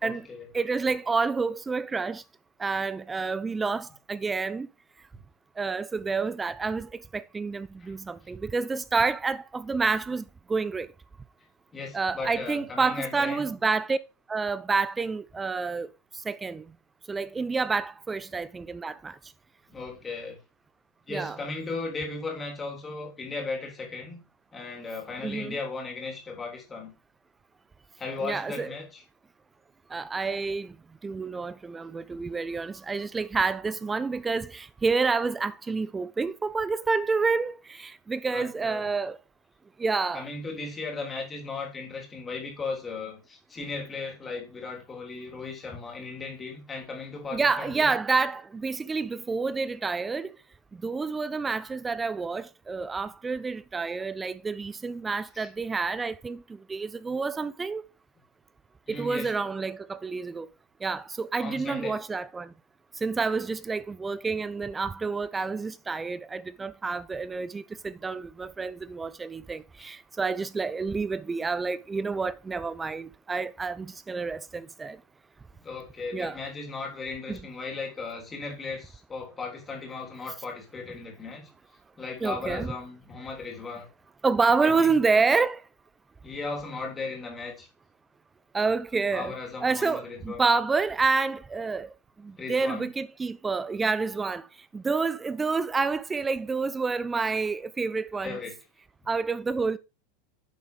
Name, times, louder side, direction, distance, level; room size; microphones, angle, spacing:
voice 1, 0.0-0.5 7.8-7.9 11.7-13.5 19.7-20.4 21.1-24.2 24.5-26.9 28.0-29.0 38.3-38.9 40.1-48.0 55.4-55.5 58.9-59.3 61.4-62.0 69.8-69.9 75.6-81.5 82.0-83.9 84.6-85.0 86.2-87.7 89.1-90.4 92.4-92.9 98.2-98.5, left 3 dB, 15° left, 3.5 m, -36 dB
voice 2, 0.5-2.2 2.6-4.7 5.6-10.2 10.5-10.9 11.9-14.0 14.3-15.9 16.3-16.6 17.1-19.2 21.1-21.4 25.2-25.5 28.2-28.7 29.9-30.7 31.0-39.2 39.8-40.3 47.3-50.3 50.8-57.8 58.9-60.5 60.8-62.5 63.0-75.0 76.1-76.4 77.3-77.4 82.2-82.7 84.2-85.6 88.5-89.4 89.6-91.9 92.2-94.5 94.7-98.4 99.1-99.8, right 4 dB, 15° right, 0.4 m, -28 dB
10.5 x 7.1 x 3.3 m
figure-of-eight pair, 85°, 0 cm